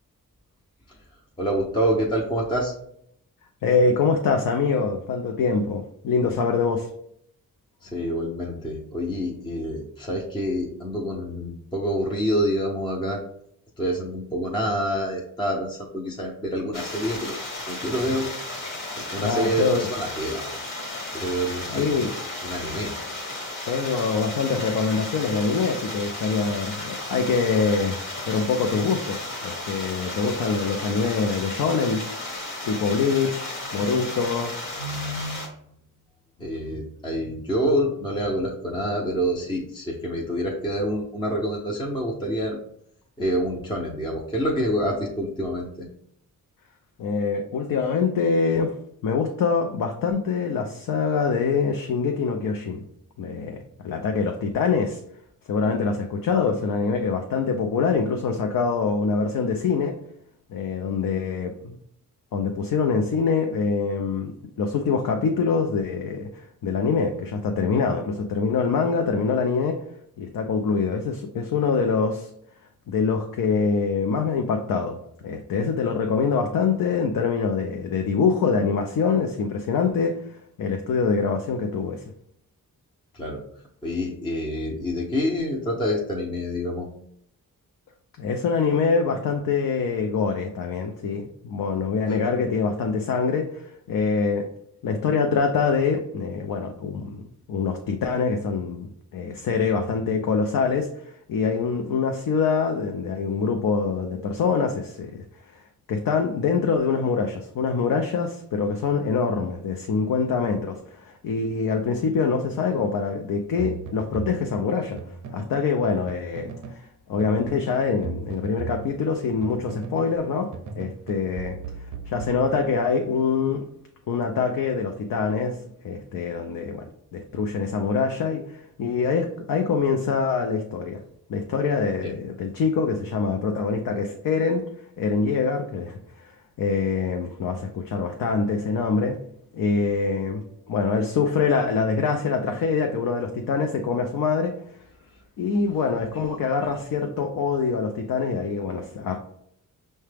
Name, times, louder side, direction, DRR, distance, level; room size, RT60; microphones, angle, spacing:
voice 1, 1.4-2.7 7.8-13.2 13.8-18.3 19.0-20.6 21.1-21.9 22.4-22.9 33.8-34.0 34.8-35.4 36.4-42.6 43.2-45.7 83.1-83.4 83.8-86.9 92.1-92.2 132.0-132.1, equal, 15° left, -2 dB, 0.5 m, -27 dB
voice 2, 3.6-6.9 19.2-19.9 21.7-22.1 23.7-28.0 28.3-32.0 32.7-34.5 47.0-48.7 49.0-52.8 53.2-55.0 55.5-59.9 60.5-61.8 62.3-64.3 64.6-69.8 70.2-72.3 72.9-75.0 75.2-82.0 88.2-94.5 94.8-97.2 97.5-105.2 105.5-105.6 105.9-115.0 115.3-120.5 120.7-121.6 122.1-123.6 124.1-125.6 125.8-126.8 127.1-131.0 131.3-134.6 135.0-139.2 139.5-144.5 145.4-149.2, left 5 dB, 70° left, 4 dB, 0.5 m, -24 dB
sound 1, 16.7-35.5, left 2 dB, 55° left, 1.2 m, -34 dB
sound 2, 113.6-115.7 116.1-116.8 117.2-120.2 120.5-122.9, right 6 dB, 60° right, 0.5 m, -38 dB
5.7 x 2.2 x 3.3 m, 0.69 s
wide cardioid pair, 170°, 35 cm